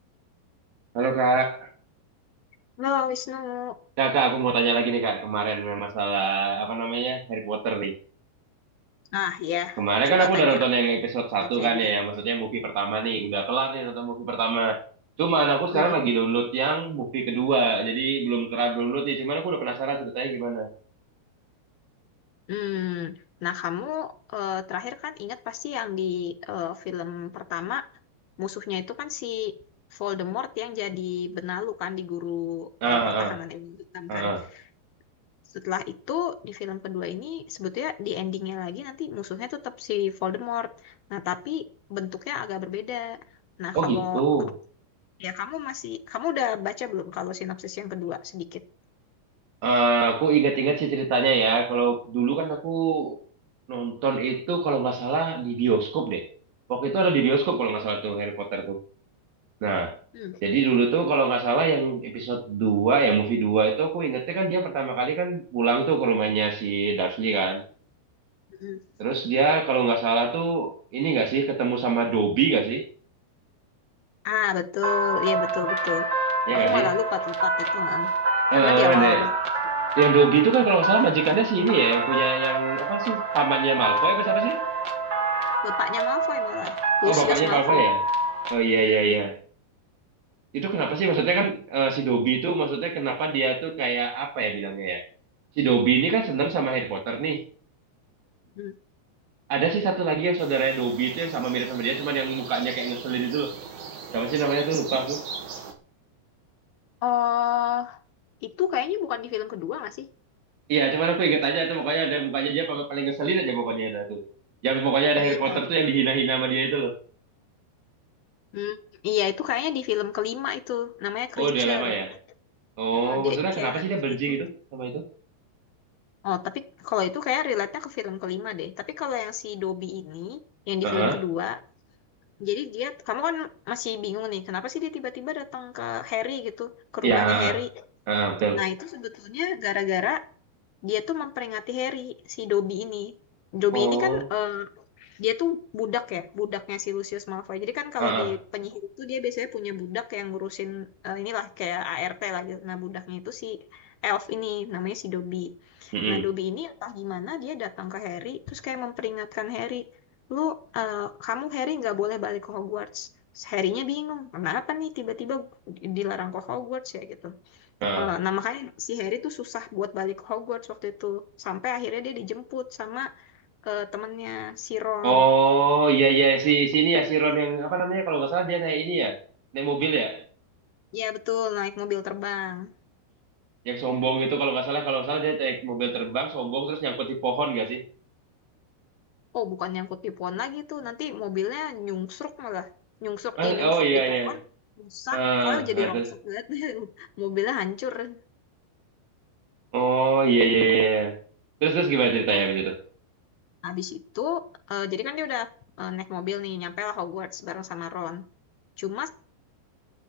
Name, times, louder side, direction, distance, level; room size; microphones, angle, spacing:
voice 1, 1.0-1.7 4.0-8.0 9.8-14.8 15.2-20.7 32.8-33.4 34.1-34.5 43.7-44.5 49.6-53.2 53.7-56.3 56.7-58.8 59.6-60.0 60.4-67.6 69.0-72.9 76.5-76.9 78.5-79.3 80.0-84.7 87.1-88.0 88.5-89.4 90.5-95.1 95.6-97.5 99.5-103.5 104.1-105.2 110.7-114.3 114.6-117.0 121.4-122.1 122.8-125.0 130.8-131.2 137.0-137.6 138.1-138.6 143.7-144.2 148.0-148.3 155.9-156.3 167.8-168.1 175.0-179.2 179.5-180.2 183.7-187.8 193.4-194.3 195.1-196.1 199.7-201.2 201.6-202.8, right 5 dB, 60° right, 4.0 m, -24 dB
voice 2, 2.8-3.8 9.1-10.7 11.4-11.9 15.7-16.0 22.5-27.8 28.4-29.5 29.9-34.6 35.5-41.6 41.9-43.2 43.6-44.2 45.2-48.6 60.1-60.4 68.5-68.8 74.2-76.1 76.5-78.1 78.5-79.3 85.6-87.8 88.9-89.2 98.6-98.7 107.0-108.0 108.4-110.1 115.2-115.8 118.5-118.8 119.0-122.2 122.9-124.4 126.2-130.4 130.7-131.6 132.4-137.7 138.5-140.2 140.8-143.1 143.5-144.7 145.0-159.8 160.3-163.1 163.4-167.4 168.0-173.3 173.6-175.3 180.9-182.7 189.3-192.7 193.0-194.4 194.8-198.2 202.3-202.4 203.6-204.4 204.7-205.5 205.8-208.2 208.8-209.1, left 11 dB, 70° left, 2.8 m, -30 dB
sound 1, 74.8-88.5, right 2 dB, 35° right, 2.1 m, -26 dB
Camp Norway RF, 100.4-105.7, right 5 dB, 80° right, 4.7 m, -38 dB
12.0 x 8.8 x 9.0 m
omnidirectional pair, 4.9 m